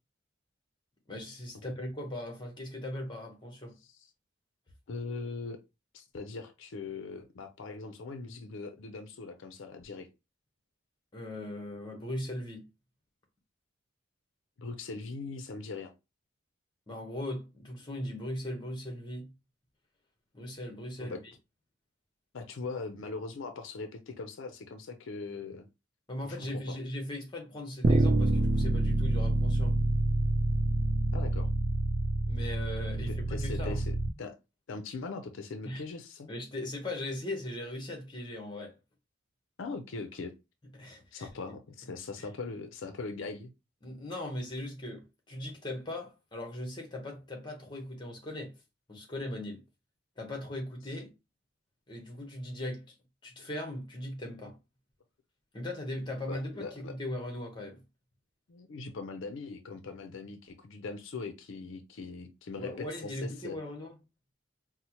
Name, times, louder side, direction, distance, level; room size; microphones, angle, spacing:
voice 1, 1.1-3.8 11.1-12.6 16.9-19.3 20.3-21.2 26.1-29.8 32.3-33.8 35.6-35.8 36.3-38.7 40.7-41.3 42.2-42.3 43.8-48.5 48.9-49.6 50.2-51.1 51.9-52.9 53.2-54.6 55.5-57.8 62.6-64.0, left 1 dB, 20° left, 0.9 m, -39 dB
voice 2, 4.9-5.6 5.9-10.1 14.6-15.9 21.0-21.2 22.3-25.7 26.2-26.6 31.1-31.5 33.1-34.4 34.7-36.3 39.6-40.3 41.1-43.5 56.3-56.9 58.5-63.6, left 4 dB, 75° left, 0.5 m, -40 dB
Bass guitar, 27.8-34.1, right 2 dB, 45° right, 0.4 m, -27 dB
4.2 x 2.0 x 2.9 m
head